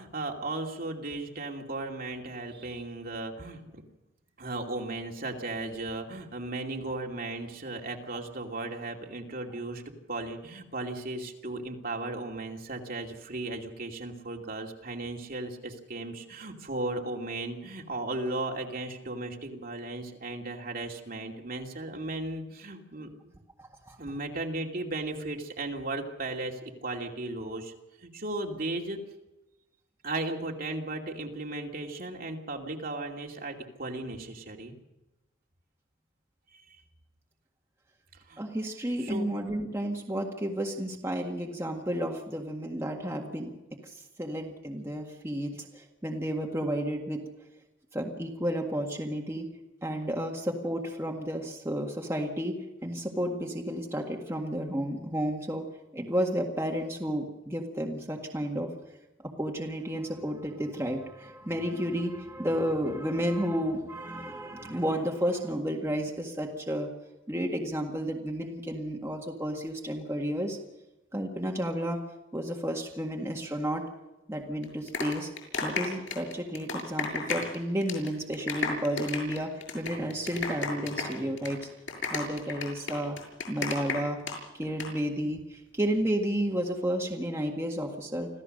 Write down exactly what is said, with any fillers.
Uh, also, digital government helping uh, uh, women such as uh, many governments uh, across the world have introduced poli- policies to empower women such as free education for girls, financial schemes for women, uh, law against domestic violence and harassment, mention, men, maternity benefits and workplace equality laws. So these are important, but implementation and public awareness are equally necessary. Uh, history and So, modern times both give us inspiring example of the women that have been excellent in their fields when they were provided with some equal opportunity and uh, support from the so- society, and support basically started from their home home so it was their parents who give them such kind of opportunity and support that they thrived. Marie Curie, the women who won the first Nobel Prize, is such a great example that women can also pursue STEM careers. Kalpana Chawla was the first women astronaut that went to space. That is such a great example for Indian women, especially because in India, women are still tabooed and stereotypes. Mother Teresa, Malala, Kiran Bedi. Kiran Bedi was the first Indian I P S officer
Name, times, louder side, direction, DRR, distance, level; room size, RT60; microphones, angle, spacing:
voice 1, 0.0-3.8 4.4-9.8 10.1-23.1 24.0-27.7 28.0-29.0 30.0-34.7 36.5-36.8 38.1-38.4 39.0-39.3, right 2 dB, 50° right, 1 dB, 2.7 m, -36 dB
voice 2, 23.6-24.0 38.4-43.5 43.8-47.2 47.9-49.5 49.8-52.5 52.8-55.6 55.9-58.7 59.4-66.9 67.3-70.6 71.1-72.0 72.3-73.8 74.3-75.3 75.6-81.6 82.1-83.2 83.5-84.2 84.5-88.3, equal, 15° right, 0 dB, 1.8 m, -32 dB
sound 1, 74.6-77.6 77.8-78.1 78.3-84.3 84.6-84.9, left 4 dB, 80° left, 6.9 m, -33 dB
26.5 x 15.5 x 6.6 m, 1.0 s
head